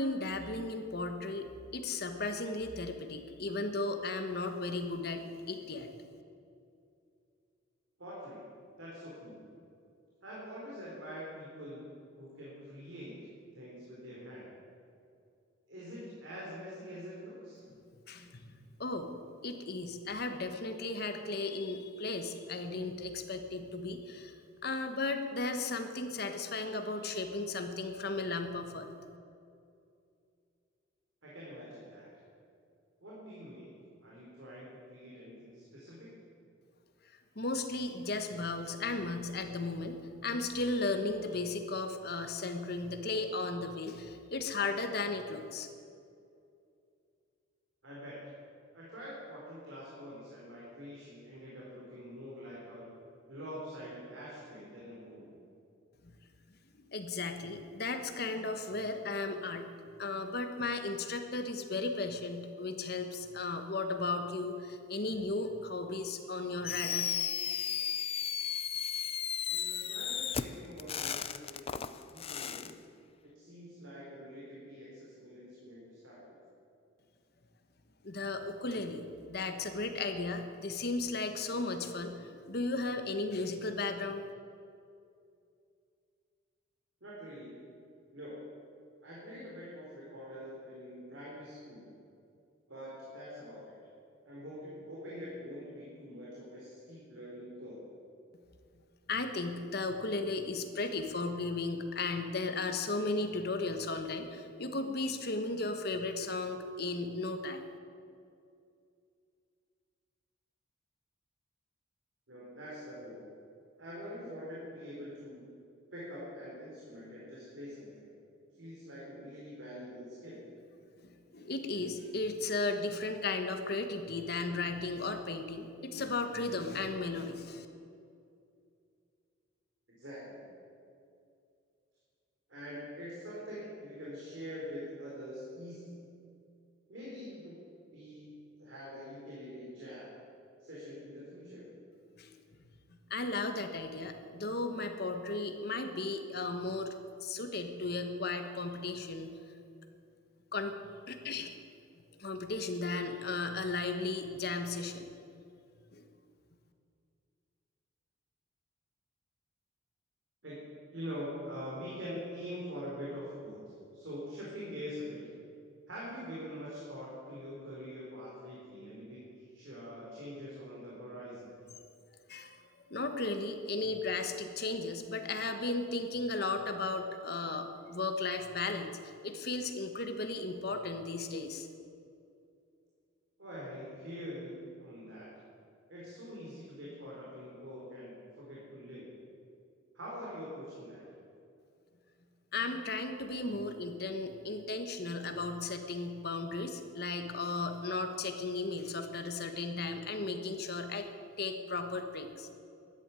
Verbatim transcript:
been dabbling in pottery. It's surprisingly therapeutic, even though I am not very good at it yet. Pottery. That's so cool. I've always admired people who can create things with their hand. Is it as messy as it looks? Oh, it is. I have definitely had clay in place I didn't expect it to be. Uh, but there's something satisfying about shaping something from a lump of earth. I can imagine that. What do you make? Are you trying to create anything specific? Mostly just bowls and mugs at the moment. I'm still learning the basic of uh, centering the clay on the wheel. It's harder than it looks. I bet. I tried pottery class once and my creation ended up looking more like a lopsided ashtray than a bowl. Exactly. That's kind of where I am at. Uh, but my instructor is very patient, which helps. Uh, what about you? Any new hobbies on your radar? Mm, I have been taking more lessons in ukulele. It seems like a relatively accessible instrument to start with. The ukulele. That's a great idea. This seems like so much fun. Do you have any musical background? Not really. No. I played a bit of recorder in primary school, but that's about it. I'm hoping hoping it won't be too much of a steep learning curve. I think the ukulele is pretty forgiving and there are so many tutorials online. You could be streaming your favorite song in no time. Now, that's the goal. I've always wanted to be able to pick up an instrument and just play something. Feels like a really valuable skill. It is, it's a different kind of creativity than writing or painting. It's about rhythm and melody. Exactly. And it's something you can share with others easily. Maybe we could be have a ukulele jam session in the future. I love that idea, though my pottery might be uh, more suited to a quiet competition con- competition than uh, a lively jam session. Like, you know, uh, we can aim for a bit of both. So, shifting gears a bit, have you given much thought to your career path lately? Any big ch- uh, changes on the horizon? Not really any drastic changes, but I have been thinking a lot about uh, work life balance. It feels incredibly important these days. Oh, I hear you on that. It's so easy to get caught up in work and forget to live. How are you approaching that? I'm trying to be more inten- intentional about setting boundaries, like uh, not checking emails after a certain time and making sure I take proper breaks.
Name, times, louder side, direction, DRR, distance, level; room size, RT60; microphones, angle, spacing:
voice 1, 0.0-5.9 18.1-18.4 18.8-19.1 19.4-24.4 24.6-28.9 37.3-45.7 56.0-56.1 56.7-67.2 78.0-84.2 99.1-107.7 121.0-127.7 142.2-142.4 143.1-146.9 147.2-149.4 150.5-151.6 152.2-155.1 155.9-156.0 172.3-181.7 192.5-201.1 201.4-202.5, left 3 dB, 55° left, 7 dB, 1.3 m, -35 dB
voice 2, 8.0-8.4 8.8-9.4 10.2-11.8 12.2-13.2 13.5-14.5 15.7-17.6 31.2-32.1 33.0-33.7 34.0-36.1 47.8-48.2 48.7-52.9 53.3-55.3 69.5-72.7 73.3-76.4 87.0-87.6 88.1-88.4 89.0-91.9 92.7-93.7 94.2-97.8 112.3-113.3 113.8-115.4 115.9-118.1 118.5-120.4 129.9-130.4 132.5-136.0 136.9-137.6 137.9-138.3 138.6-140.1 140.6-141.7 160.4-160.6 160.9-165.2 165.9-171.5 183.4-185.3 185.9-189.0 189.9-191.0, equal, 85° right, -6 dB, 4.0 m, -45 dB
Fireworks, 66.6-72.7, left 8 dB, 30° left, 0.5 m, -35 dB
13.0 x 10.5 x 9.8 m, 2.5 s
head